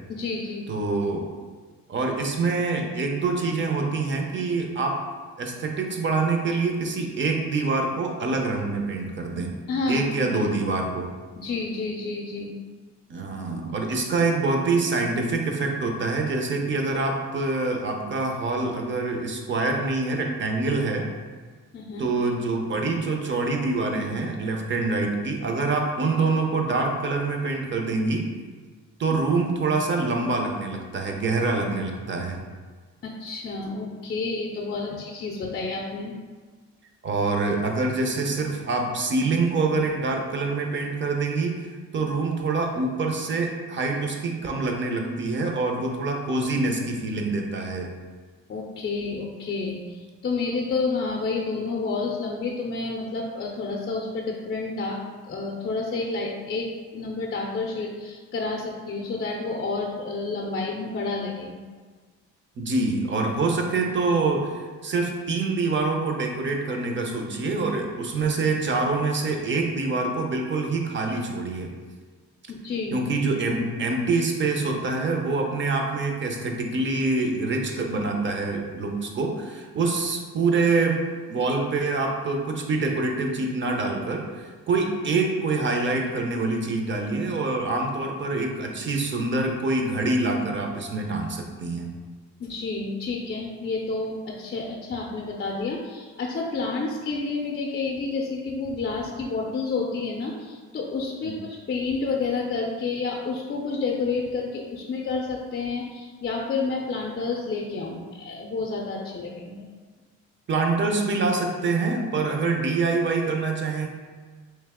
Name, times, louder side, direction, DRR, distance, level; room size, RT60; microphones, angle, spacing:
voice 1, 0.1-0.7 9.7-10.3 11.4-12.5 21.7-22.1 33.0-36.2 48.5-55.0 55.3-61.6 72.5-73.0 92.4-109.7, left 3 dB, 35° left, -1 dB, 0.5 m, -30 dB
voice 2, 0.7-1.2 1.9-5.0 5.4-9.5 9.9-11.1 13.1-21.1 22.0-28.3 29.0-32.4 37.0-41.7 41.9-47.9 62.6-71.7 72.9-81.0 81.3-91.9 101.2-101.4 110.5-113.9, right 3 dB, 40° right, 2 dB, 0.6 m, -25 dB
3.3 x 2.8 x 3.5 m, 1.5 s
cardioid pair, 90°, 30 cm